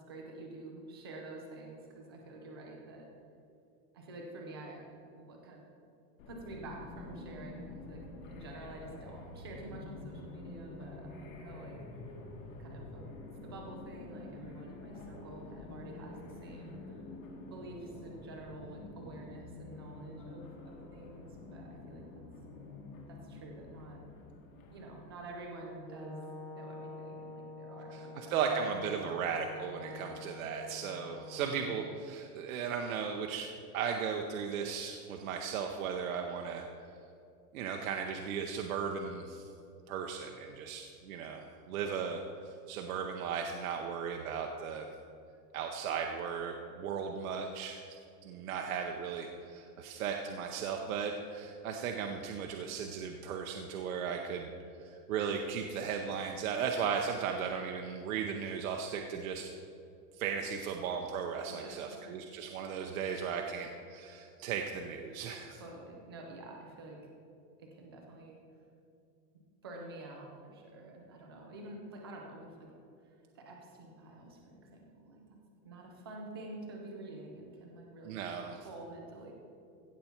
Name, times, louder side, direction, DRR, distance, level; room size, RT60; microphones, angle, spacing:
voice 1, 0.0-3.1 3.9-5.6 6.3-11.8 12.6-13.1 13.4-17.0 17.5-22.2 23.1-24.0 24.7-26.3 26.5-29.3 29.9-30.3 61.5-62.0 65.5-67.1 67.6-68.4 69.6-72.8 73.0-75.4 75.6-79.3, right 2 dB, 15° right, 0 dB, 0.4 m, -48 dB
sound 1, 6.2-25.4, left 2 dB, 55° left, 2.1 m, -48 dB
Brass instrument, 25.9-32.0, left 3 dB, 5° left, 0.8 m, -47 dB
voice 2, 27.9-36.6 37.5-39.4 39.9-44.8 45.5-48.0 48.2-54.5 54.8-59.5 60.2-65.6 78.0-78.6, right 6 dB, 55° right, 3 dB, 0.8 m, -36 dB
16.0 x 6.9 x 4.4 m, 2.6 s
supercardioid pair, 175°, 49 cm